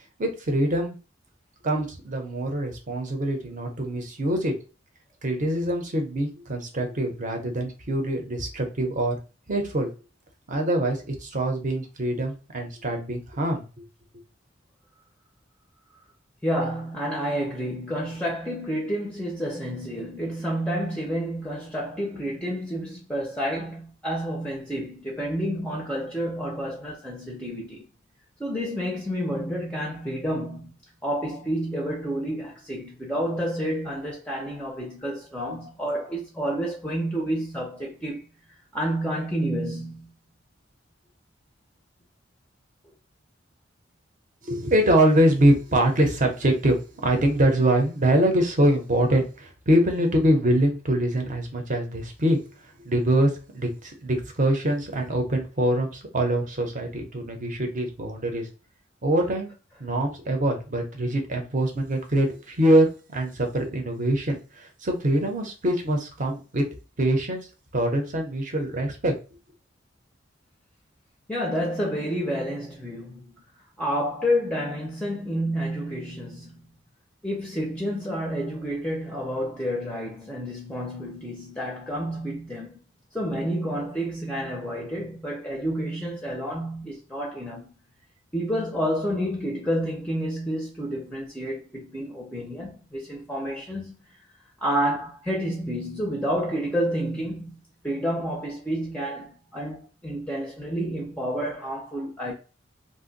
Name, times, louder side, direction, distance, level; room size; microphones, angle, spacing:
voice 1, 0.2-1.0 1.6-4.5 5.2-9.2 9.5-9.9 10.5-13.6 44.5-52.4 52.8-58.5 59.0-59.5 59.8-66.6 67.0-67.5 67.7-69.1, right 1 dB, 40° right, 0.7 m, -24 dB
voice 2, 16.4-27.8 28.4-30.7 31.0-38.3 38.7-40.1 71.3-73.4 73.8-76.7 77.2-82.8 83.1-87.7 88.3-94.2 94.6-102.3, equal, 5° left, 0.5 m, -29 dB
2.5 x 2.1 x 3.9 m
head